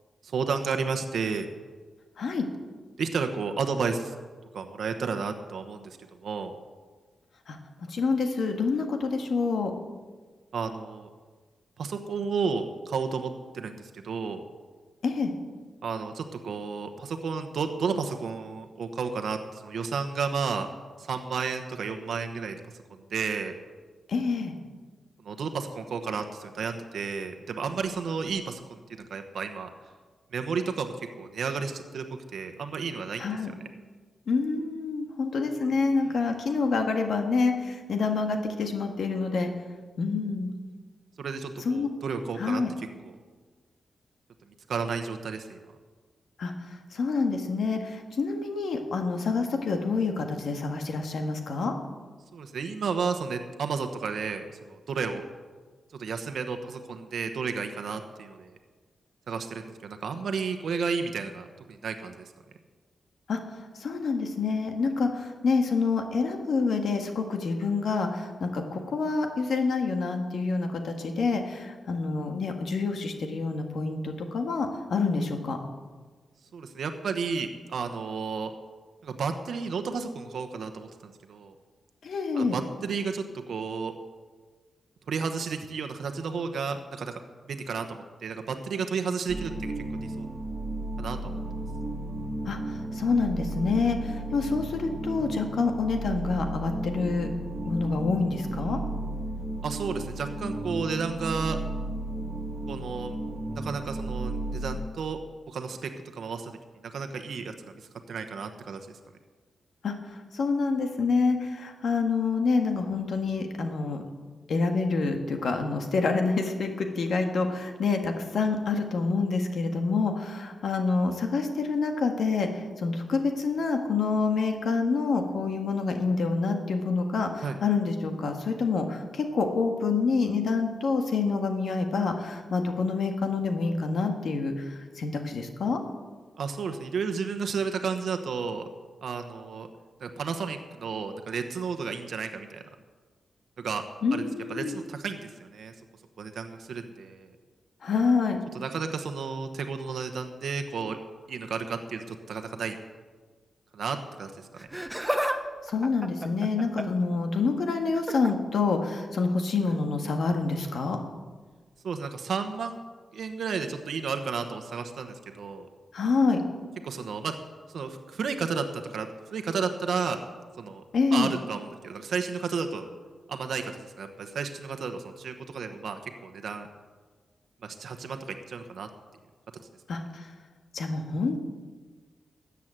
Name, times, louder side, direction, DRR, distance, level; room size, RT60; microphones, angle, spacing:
voice 1, 0.2-1.5 3.0-4.1 4.5-6.5 10.5-11.1 11.8-14.4 15.8-20.7 21.0-22.6 22.9-23.5 25.2-28.8 29.1-29.7 30.3-32.0 32.3-33.4 36.0-36.1 41.2-43.1 44.7-45.6 52.3-55.2 56.0-58.6 59.3-62.2 76.5-78.5 79.0-81.5 82.3-83.9 85.1-87.1 87.5-89.7 90.0-90.3 91.0-91.4 99.6-101.6 102.7-103.2 103.5-105.2 105.5-106.6 106.9-107.8 108.1-108.8 127.4-127.5 136.4-138.6 139.0-139.7 140.0-142.6 143.6-143.8 144.1-145.7 146.2-147.3 148.5-151.0 151.3-152.8 153.7-154.3 154.6-154.7 161.8-162.8 163.1-165.7 166.8-167.3 167.7-170.2 170.6-170.8 171.1-172.9 173.3-176.7 177.6-178.2 178.5-178.9, right 5 dB, 75° right, 6 dB, 1.0 m, -32 dB
voice 2, 7.9-9.7 15.0-15.3 24.1-24.5 33.2-33.5 34.3-39.5 40.0-40.5 41.6-41.9 42.4-42.7 46.4-46.5 46.9-51.7 63.3-63.4 63.8-75.6 82.0-82.5 92.4-97.3 97.6-98.8 109.8-109.9 110.3-114.0 114.5-135.8 144.0-144.8 147.8-148.4 155.6-161.0 165.9-166.4 170.9-171.3 179.9-180.3 180.7-181.4, left 4 dB, 75° left, 5 dB, 1.6 m, -27 dB
sound 1, 89.3-104.8, right 2 dB, 40° right, 1.7 m, -34 dB
Laughter, 154.6-155.4 155.7-157.0 157.9-158.3 159.6-159.8 160.7-160.8, right 1 dB, 10° right, 1.0 m, -31 dB
13.5 x 8.3 x 8.0 m, 1.4 s
cardioid pair, 90°, 0 cm